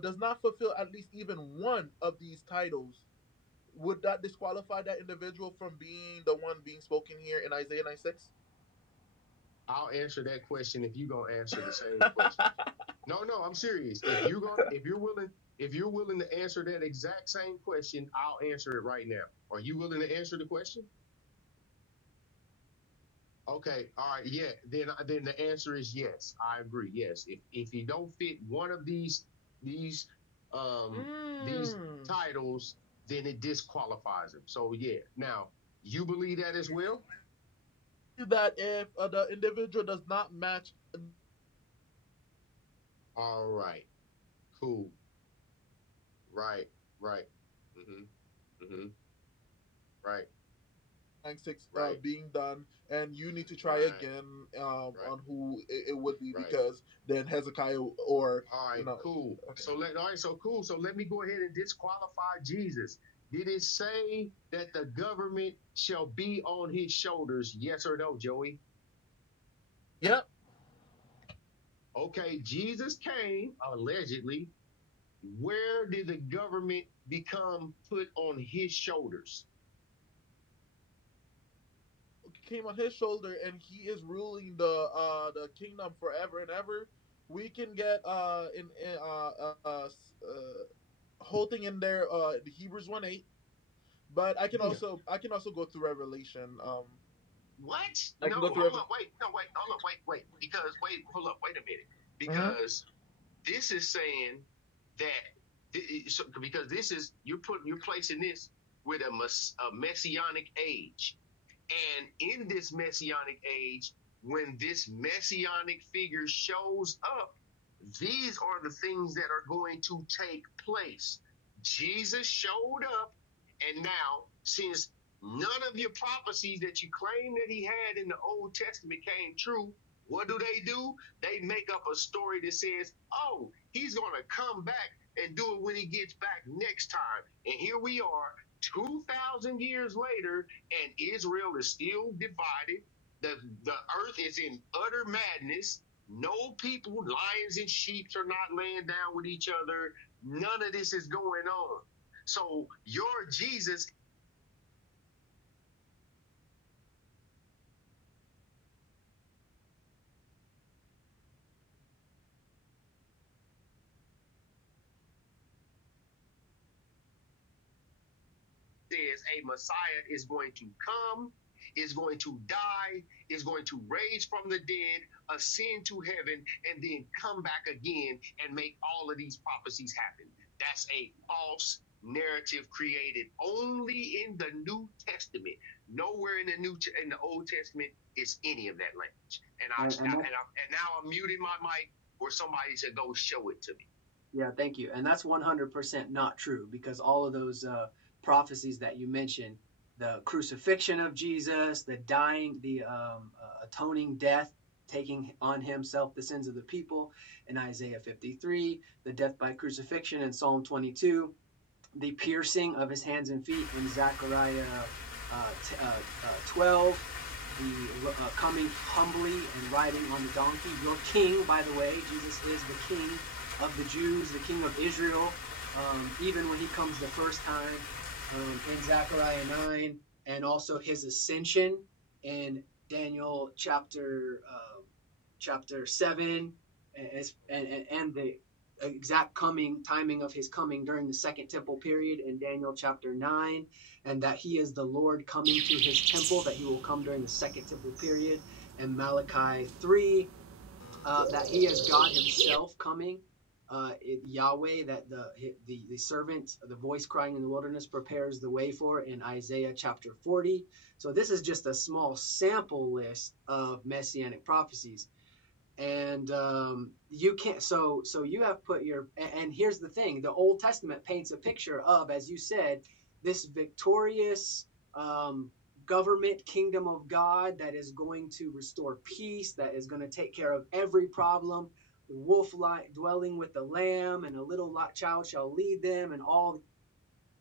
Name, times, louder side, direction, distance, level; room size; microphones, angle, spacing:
voice 1, 0.0-2.9 3.8-8.1 11.5-12.5 14.0-14.3 14.6-14.7 30.9-32.1 38.2-40.6 40.9-41.1 51.2-56.7 57.1-58.4 58.8-59.0 70.0-70.2 82.5-86.8 87.3-89.9 90.2-90.7 91.2-93.2 94.1-96.9 98.2-98.8 102.3-102.5, left 2 dB, 25° left, 0.3 m, -34 dB
voice 2, 9.7-12.3 13.1-15.3 15.6-20.9 23.5-29.2 29.6-30.1 30.5-31.1 31.4-31.7 32.0-32.7 33.1-35.5 35.8-37.0 43.2-43.8 44.6-44.9 46.3-46.7 47.0-47.3 47.8-48.1 48.6-48.9 50.0-50.3 51.7-52.0 53.6-54.1 54.9-55.1 56.3-56.5 58.5-63.0 63.3-68.6 71.9-74.5 75.2-79.4 94.6-94.8 97.6-100.2 100.5-101.8 102.2-102.8 103.4-104.4 105.0-105.3 105.7-108.5 108.8-111.1 111.7-113.9 114.2-117.3 117.8-121.2 121.6-123.1 123.6-124.9 125.2-129.7 130.1-142.8 143.2-145.8 146.1-151.8 152.1-153.9 168.9-171.3 171.6-180.3 180.6-187.9 188.2-191.9 192.2-193.8 250.8-251.1, left 6 dB, 75° left, 0.6 m, -36 dB
voice 3, 189.8-190.2 194.3-197.9 198.2-199.6 200.0-204.5 204.9-208.8 209.0-211.3 211.9-214.9 215.3-217.0 217.6-223.2 223.6-225.3 225.7-227.8 228.3-230.0 230.3-231.8 232.2-232.6 232.9-234.8 235.4-236.5 236.9-238.4 238.8-250.2 251.0-253.2 253.7-260.6 261.0-265.0 265.8-272.8 273.2-274.6 274.9-275.5 275.9-281.7 282.1-286.6, right 2 dB, 65° right, 0.9 m, -32 dB
sound 1, 213.5-229.7, left 4 dB, 45° left, 0.7 m, -41 dB
sound 2, 245.4-252.6, right 10 dB, 85° right, 0.4 m, -33 dB
3.0 x 2.2 x 2.9 m
head